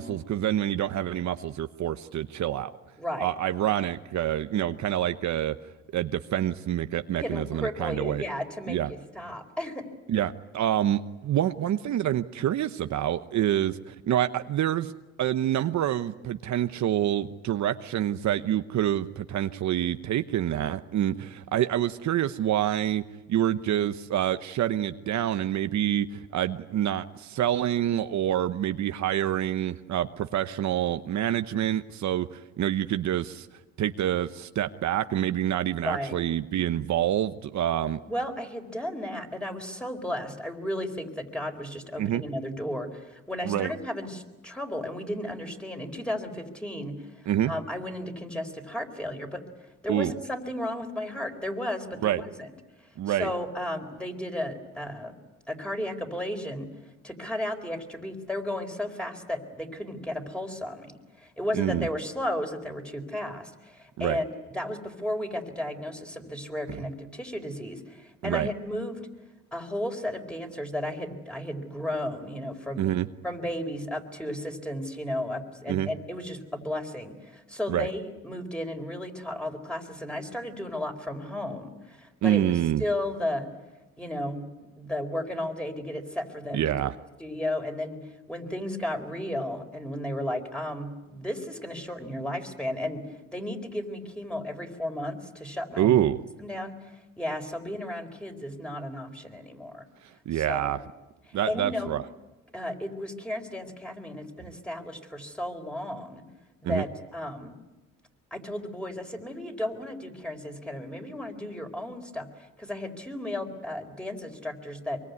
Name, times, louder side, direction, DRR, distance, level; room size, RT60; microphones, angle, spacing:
voice 1, 0.0-2.7 3.2-5.5 5.9-8.2 8.7-8.9 10.1-14.9 15.2-23.0 23.3-33.5 33.8-38.0 42.0-42.2 43.4-43.7 47.3-47.5 49.9-50.1 52.0-52.2 53.0-53.3 61.5-61.9 64.0-64.2 66.7-66.8 68.2-68.5 72.8-73.1 75.7-75.9 77.7-77.9 82.2-82.8 86.5-86.9 95.8-96.2 100.3-100.8 101.3-102.0 106.6-106.8, right 11 dB, 70° right, 10 dB, 0.9 m, -27 dB
voice 2, 3.0-3.3 7.2-9.8 35.8-36.2 38.1-49.4 49.8-52.5 53.1-55.1 55.5-56.7 57.0-69.0 69.5-72.9 73.2-82.4 82.8-83.5 84.0-84.5 84.8-86.7 87.2-96.0 96.4-99.8 100.3-100.8 101.3-101.9 102.5-106.2 106.6-107.6 108.3-115.0, left 1 dB, 5° left, 4 dB, 4.3 m, -34 dB
24.5 x 23.5 x 9.6 m, 1.1 s
cardioid pair, 90°, 30 cm